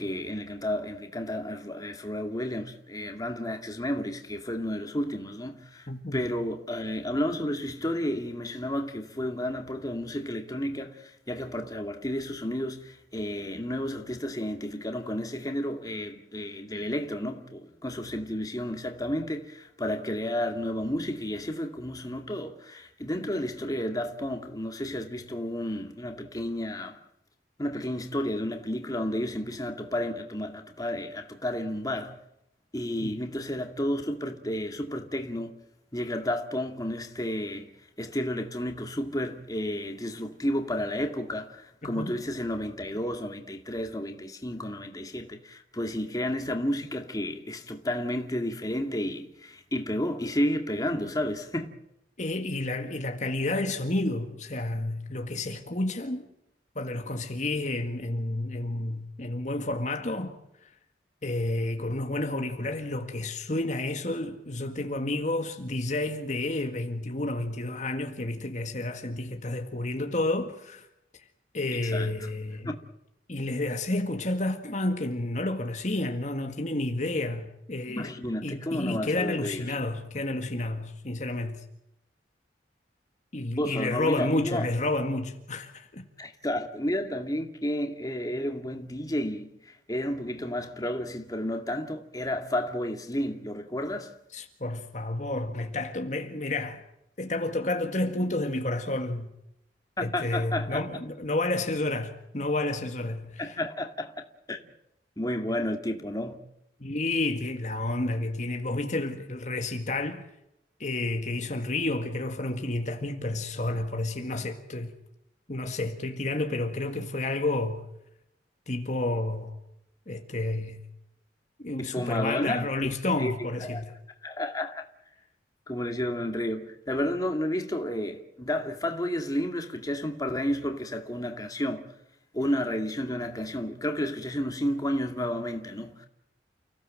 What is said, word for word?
que, en el que canta, en el que canta eh, Pharrell Williams, eh, Random Access Memories, que fue uno de los últimos, ¿no? Uh-huh. Pero eh, hablaba sobre su historia y mencionaba que fue un gran aporte de la música electrónica, ya que a partir de esos sonidos eh, nuevos artistas se identificaron con ese género eh, eh, del electro, ¿no? Con su subdivisión exactamente para crear nueva música, y así fue como sonó todo. Dentro de la historia de Daft Punk, no sé si has visto un, una pequeña una pequeña historia de una película donde ellos empiezan a, topar en, a, tomar, a, topar, a tocar en un bar, y mientras era todo súper eh, super techno, llega Daft Punk con este estilo electrónico súper eh, disruptivo para la época, como tú dices, en noventa y dos, noventa y tres, noventa y cinco, noventa y siete, pues y crean esta música que es totalmente diferente y, y pegó, y sigue pegando, ¿sabes? Eh, y, la, y la calidad del sonido, o sea, lo que se escucha cuando los conseguís en, en, en, en un buen formato, eh, con unos buenos auriculares, lo que suena eso. Yo tengo amigos D Js de veintiuno, veintidós años, que viste que a esa edad sentís que estás descubriendo todo, eh, y les haces escuchar Daft Punk que no lo conocían, no, no tienen ni idea, eh, y, y, y quedan alucinados, quedan alucinados, sinceramente. Y, y les roban mucho, les roban mucho. Exacto. Mira también que eh, era un buen D J, era un poquito más progressive, pero no tanto, era Fatboy Slim, ¿lo recuerdas? Por favor, me estás to- me, mira, estamos tocando tres puntos de mi corazón. Este, no, no vale hacer llorar, no vale hacer llorar. Muy bueno el tipo, ¿no? Y tiene la onda que tiene. ¿Vos viste el, el recital eh, que hizo en Río, que creo que fueron quinientas mil personas, por decir, no sé, estoy... No sé, estoy tirando, pero creo que fue algo tipo este, un Superbanda, Rolling Stones, por decirlo. Como le hicieron en Río. La verdad no, no he visto, eh, Fatboy Slim lo escuché hace un par de años porque sacó una canción, una reedición de una canción. Creo que lo escuché hace unos cinco años nuevamente, ¿no?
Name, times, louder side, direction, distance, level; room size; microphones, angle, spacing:
voice 1, 0.0-27.0 27.6-32.2 32.7-35.5 35.9-37.7 38.0-51.7 71.8-72.1 72.6-72.7 77.9-79.7 83.6-84.7 86.2-94.1 100.0-100.8 103.4-104.6 105.2-106.4 121.8-122.9 123.2-123.8 124.2-124.8 125.7-131.9 132.3-136.1, left 1 dB, 20° left, 2.3 m, -32 dB
voice 2, 5.9-6.2 33.0-33.1 41.8-42.1 52.2-56.3 56.8-60.4 61.2-70.9 71.5-72.8 73.3-78.1 78.4-81.6 83.3-86.0 94.3-96.8 97.2-99.3 100.0-103.6 106.8-110.2 110.8-114.9 115.5-117.9 118.7-119.6 120.1-120.8 121.6-123.9, left 2 dB, 40° left, 1.9 m, -30 dB
30.0 x 17.0 x 7.7 m
head